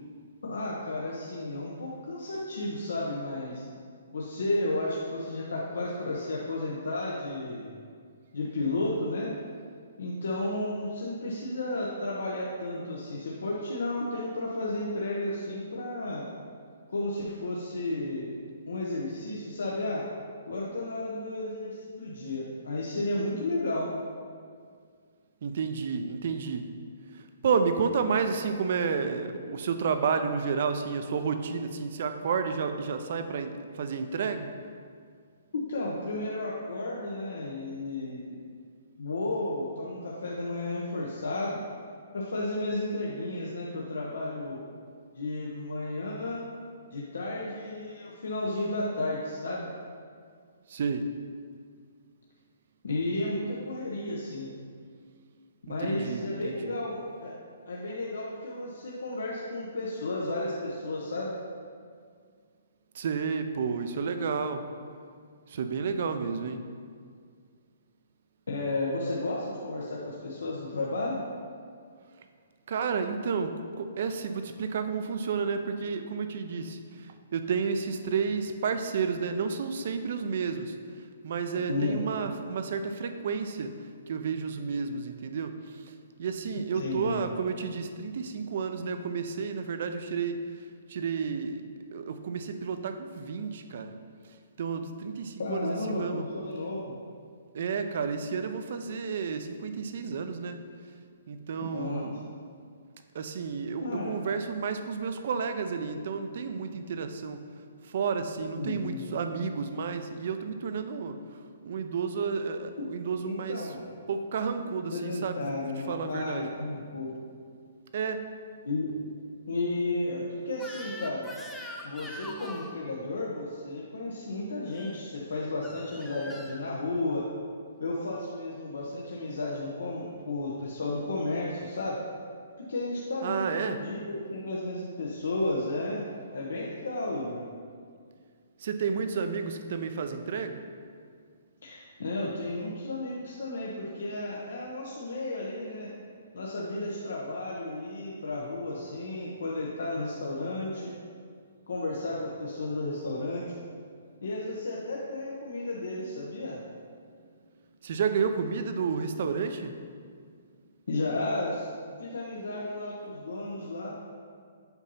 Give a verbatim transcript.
Ah, cara, assim, é um pouco cansativo, sabe? Mas você, eu acho que você já está quase para se aposentar de, de piloto, né? Então, você não precisa trabalhar tanto assim. Você pode tirar um tempo para fazer entrega assim, para como se fosse um exercício, sabe? Ah, agora está na hora do meu exercício do dia. Aí seria muito legal. Entendi, entendi. Pô, me conta mais assim como é o seu trabalho no geral, assim, a sua rotina, assim, você acorda e já, já sai para fazer entrega? Então, primeiro eu acordo, né? E vou, tomo um café da manhã reforçado para fazer minhas entreguinhas, né? Que eu trabalho de manhã, de tarde e o finalzinho da tarde, sabe? Sei, E é muita correria, assim. entendi, Mas é bem entendi. legal. É, é bem legal porque você conversa com pessoas, várias pessoas, sabe? Sei, pô, isso é legal. Isso é bem legal mesmo, hein? É, você gosta de conversar com as pessoas no trabalho? Cara, então, co- é assim, vou te explicar como funciona, né? Porque, como eu te disse, eu tenho esses três parceiros, né? Não são sempre os mesmos, mas é, tem uma, Hum, uma certa frequência que eu vejo os mesmos, entendeu? E assim, eu tô há, entendi. como eu te disse, trinta e cinco anos, né? Eu comecei, na verdade, eu tirei, tirei, eu eu comecei a pilotar com vinte, cara. Então, eu tô trinta e cinco anos nesse Caramba, ramo. muito novo. É, cara, esse ano eu vou fazer cinquenta e seis anos, né? Então, Nossa. assim, eu, eu Ah, converso mais com os meus colegas ali, então eu não tenho muita interação fora, assim, não tenho muitos hum, amigos mais, e eu tô me tornando um idoso, eh, um idoso mais então, um pouco carrancudo, assim, sabe? Vou te sedentário, falar a verdade. carrancudo um pouco. É, E, e porque assim, cara, você como empregador, você conhece muita gente, você faz bastante amizade na rua. Eu faço mesmo bastante amizade com, com o pessoal do comércio, sabe? Porque a gente está ali ah, todo dia é? com as mesmas pessoas, é, é bem legal, Igor. Você tem muitos amigos que também fazem entrega? Né, eu tenho muitos amigos também, porque é, é o nosso meio ali, né? Nossa vida de trabalho, ir para a rua assim, coletar no restaurante, conversar com as pessoas do restaurante. E às vezes você até ganha comida deles, sabia? Você já ganhou comida do restaurante? Já fiz amizade lá com os donos lá.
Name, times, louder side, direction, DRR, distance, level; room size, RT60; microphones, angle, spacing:
voice 1, 0.4-3.6 4.1-7.7 8.3-9.3 10.0-16.2 16.9-18.3 18.7-20.0 20.4-23.9 35.5-38.4 39.0-41.6 42.1-44.6 45.1-46.4 46.9-49.7 52.8-54.5 55.7-57.3 57.7-61.3 68.5-71.2 81.7-82.0 86.7-87.2 95.4-96.9 101.7-102.1 103.8-104.1 108.5-109.1 112.8-112.9 113.2-113.8 114.9-117.2 118.6-118.9 119.5-121.3 121.8-127.3 127.8-132.0 132.6-136.1 136.3-137.4 141.6-145.9 146.3-150.9 151.7-153.5 154.2-156.6 160.9-161.7 162.0-163.9, left 2 dB, 90° left, -4 dB, 0.9 m, -33 dB
voice 2, 25.4-26.6 27.1-34.5 50.7-51.0 55.7-56.8 62.9-64.6 65.5-66.6 72.7-80.8 81.2-83.7 84.1-85.8 86.2-90.4 90.9-91.6 91.9-94.0 94.6-96.3 97.5-100.6 101.3-102.3 103.1-107.4 107.8-111.2 111.6-113.6 114.1-115.6 115.9-116.4 117.9-118.3 133.2-133.8 138.6-140.6 157.8-159.7, right 5 dB, 50° right, 8 dB, 0.5 m, -31 dB
Crying sobbing / Screech, 120.6-122.8 124.7-125.0 125.6-126.6, left 1 dB, 5° left, 0.4 m, -43 dB
8.0 x 2.8 x 5.6 m, 2.1 s
hypercardioid pair, 165°, 0 cm